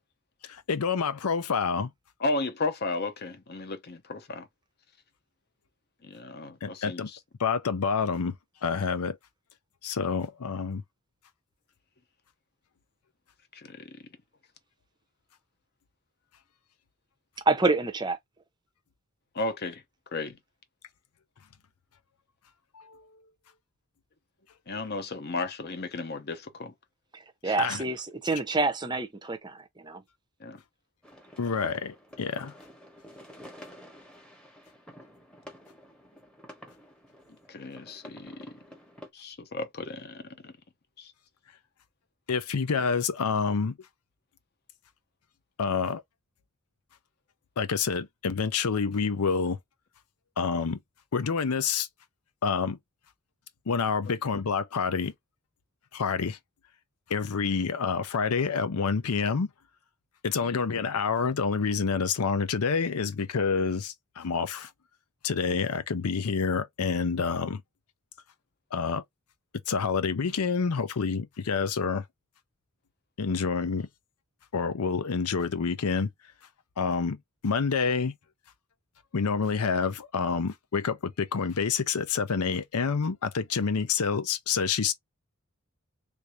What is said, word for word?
It go in my profile. Oh, in your profile. Okay. Let me look in your profile. Yeah. At the, but at the bottom, I have it. So, um, okay. I put it in the chat. Okay, great. I don't know what's up, Marshall. He's making it more difficult. Yeah, see, it's in the chat, so now you can click on it, you know? Yeah. Right, yeah. Okay, let's see. So if I put in... If you guys, um, uh, like I said, eventually we will, um, we're doing this um, one hour Bitcoin block party party every uh, Friday at one p.m. It's only going to be an hour. The only reason that it's longer today is because I'm off today. I could be here, and um, uh, it's a holiday weekend. Hopefully you guys are enjoying or will enjoy the weekend. Um, Monday, we normally have um, Wake Up with Bitcoin Basics at seven a.m. I think Jiminique says, says she's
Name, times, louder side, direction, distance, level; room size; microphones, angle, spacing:
voice 1, 0.4-1.9 6.6-7.1 7.4-8.3 8.6-9.2 9.8-10.8 22.7-23.2 27.6-27.8 31.4-32.6 42.3-43.8 45.6-46.0 47.6-49.6 50.4-50.8 51.1-51.9 52.4-52.8 53.7-55.1 55.9-56.4 57.1-59.5 60.2-64.7 65.2-67.6 68.7-69.0 69.7-72.0 73.2-73.9 74.5-76.1 76.8-78.2 79.1-84.9, left 5 dB, 85° left, 0.6 m, -28 dB
voice 2, 2.2-4.5 6.0-7.0 13.5-14.0 19.3-19.8 20.1-20.4 24.7-26.7 27.4-27.6 30.4-30.6 37.5-38.5 39.1-40.5 41.0-41.1 60.4-60.6, left 2 dB, 45° left, 0.7 m, -34 dB
voice 3, 17.5-18.2 27.1-30.0, right 3 dB, 20° right, 0.6 m, -27 dB
sound 1, 31.0-39.1, equal, 5° left, 0.9 m, -50 dB
3.3 x 2.6 x 3.1 m
head